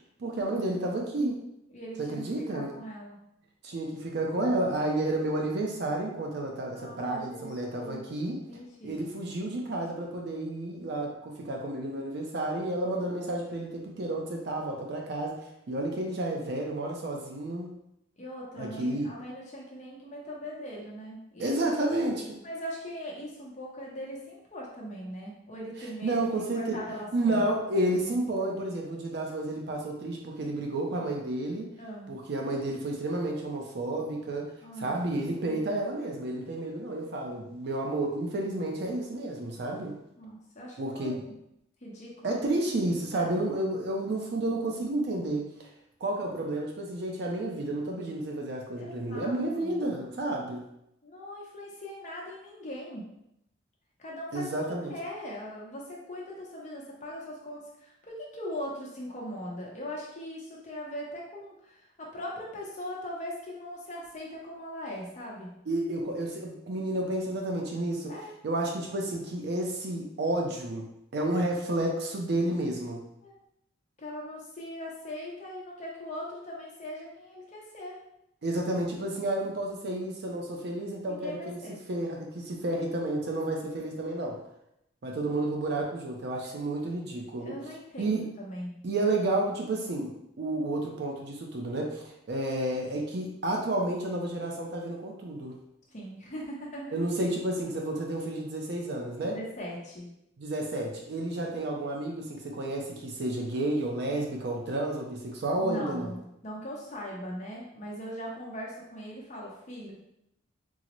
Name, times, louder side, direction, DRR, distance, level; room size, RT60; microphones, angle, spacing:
voice 1, 0.2-1.4 2.0-2.7 3.6-8.4 8.8-15.4 15.7-17.7 18.6-19.2 21.4-22.4 26.0-26.8 27.1-31.7 32.1-34.5 34.8-40.0 40.8-41.3 42.2-45.7 46.0-50.7 54.3-54.9 65.7-68.1 68.4-70.9 71.1-73.0 78.4-81.6 81.9-84.4 85.0-87.5 88.0-88.2 88.8-95.6 96.9-99.4 100.4-106.1, right 1 dB, 55° right, 0 dB, 0.5 m, -31 dB
voice 2, 1.7-3.2 6.7-8.1 8.5-9.1 18.2-21.6 22.4-26.2 26.5-27.4 31.8-32.2 34.6-35.6 40.2-41.3 41.8-42.4 43.1-43.3 48.8-49.8 51.0-53.1 54.0-54.5 54.9-65.5 68.1-68.4 73.2-73.3 74.0-78.0 81.0-81.8 82.7-82.8 86.5-86.6 87.4-88.7 95.9-96.9 99.3-100.1 105.6-109.9, equal, 35° left, -3 dB, 0.7 m, -40 dB
3.8 x 2.0 x 3.0 m, 0.80 s
head